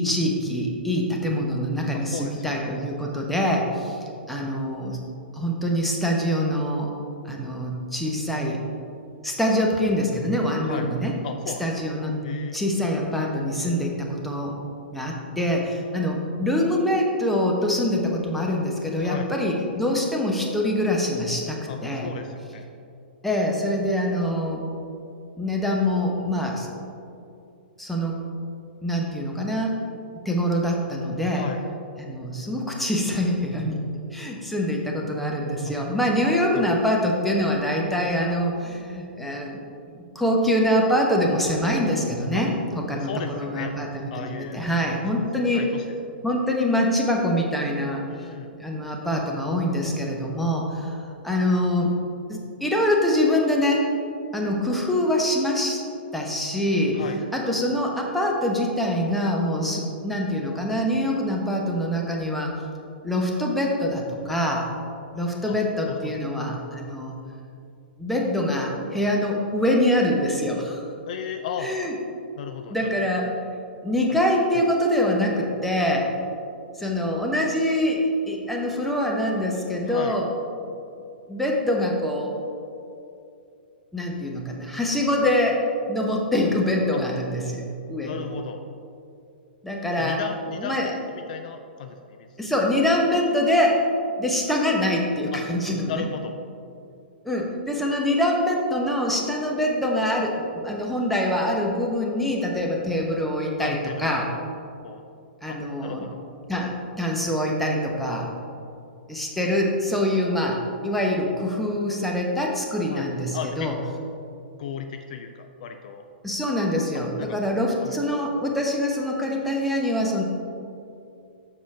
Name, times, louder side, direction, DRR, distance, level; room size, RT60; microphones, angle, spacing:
voice 1, 0.0-5.0 5.3-6.9 7.2-8.6 9.2-11.1 11.6-12.1 12.5-14.6 14.9-22.1 23.2-24.6 25.4-26.7 27.8-28.2 28.8-29.7 30.2-31.4 32.0-33.8 34.1-39.6 40.0-42.5 42.9-43.1 43.4-45.6 46.2-48.0 48.6-51.9 52.3-53.9 54.3-55.8 56.1-57.0 57.3-62.5 63.0-64.6 65.1-67.1 68.0-70.8 71.6-71.9 72.7-73.3 73.8-76.1 76.8-80.3 81.3-82.3 83.9-88.1 89.6-90.2 90.6-90.9 92.4-93.8 94.2-96.0 97.2-104.3 105.4-106.1 106.5-108.3 109.1-113.7 116.2-120.2, left 1 dB, ahead, -1 dB, 0.9 m, -24 dB
voice 2, 1.9-2.8 10.6-10.9 11.2-11.7 12.2-12.6 19.0-19.3 21.7-22.7 31.3-31.6 35.7-35.8 36.5-36.8 42.3-42.5 42.9-45.3 45.5-45.9 48.1-48.5 56.9-57.2 65.4-65.6 65.9-66.2 71.1-71.7 72.4-72.9 73.2-73.4 74.1-74.2 74.5-74.6 79.8-80.2 86.9-87.0 88.1-88.6 89.9-92.4 95.3-95.4 95.9-96.4 103.6-104.5 104.8-105.0 105.5-106.3 112.9-113.1 113.3-113.9 114.5-116.0 117.2-117.6 117.8-118.0, left 7 dB, 45° left, 6 dB, 0.4 m, -35 dB
7.3 x 6.4 x 3.6 m, 2.6 s
figure-of-eight pair, 110°, 6 cm